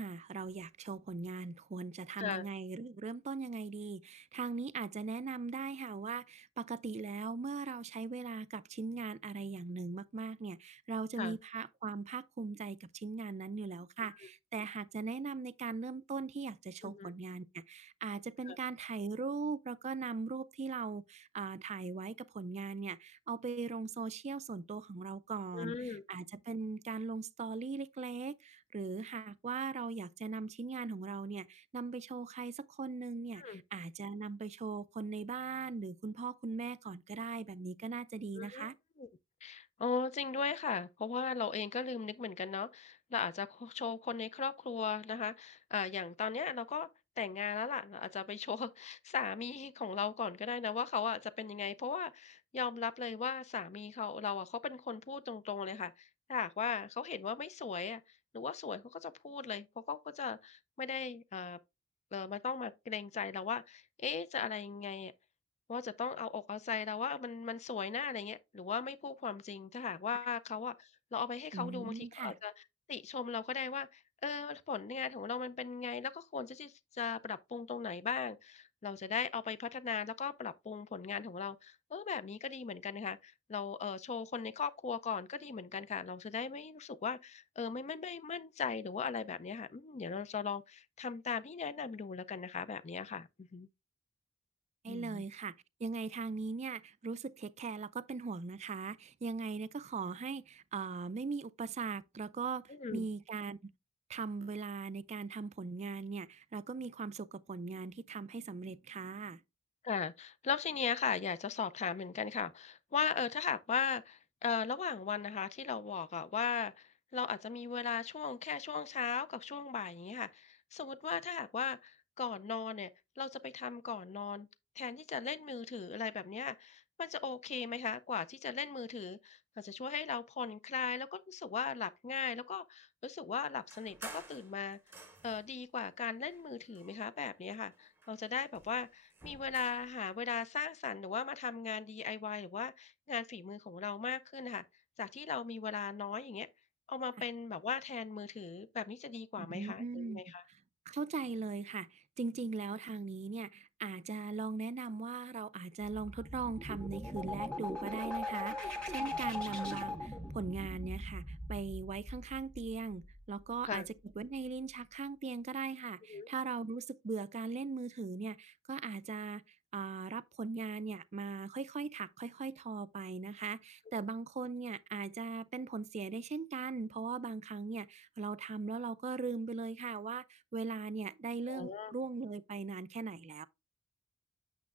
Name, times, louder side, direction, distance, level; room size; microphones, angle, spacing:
voice 1, 0.0-38.7 71.5-72.4 94.8-95.5 95.8-103.7 104.1-109.4 149.4-150.2 150.9-169.4 169.7-183.4, right 4 dB, 35° right, 0.4 m, -40 dB
voice 2, 25.5-26.0 33.4-33.6 38.4-38.7 39.0-39.1 39.4-46.9 47.2-58.0 58.3-61.6 62.1-65.1 65.7-72.5 72.9-93.7 94.9-95.2 102.7-103.1 109.8-122.9 123.2-124.5 124.8-134.8 135.2-144.6 145.0-146.5 146.9-150.4 158.5-158.7 163.7-163.8 166.1-166.3 181.5-181.9, left 6 dB, 35° left, 0.4 m, -38 dB
sound 1, 133.7-135.6 136.2-137.4 137.7-140.0, right 2 dB, 10° right, 0.8 m, -53 dB
sound 2, 155.8-163.4, left 1 dB, 5° left, 1.5 m, -41 dB
8.3 x 6.7 x 2.4 m
head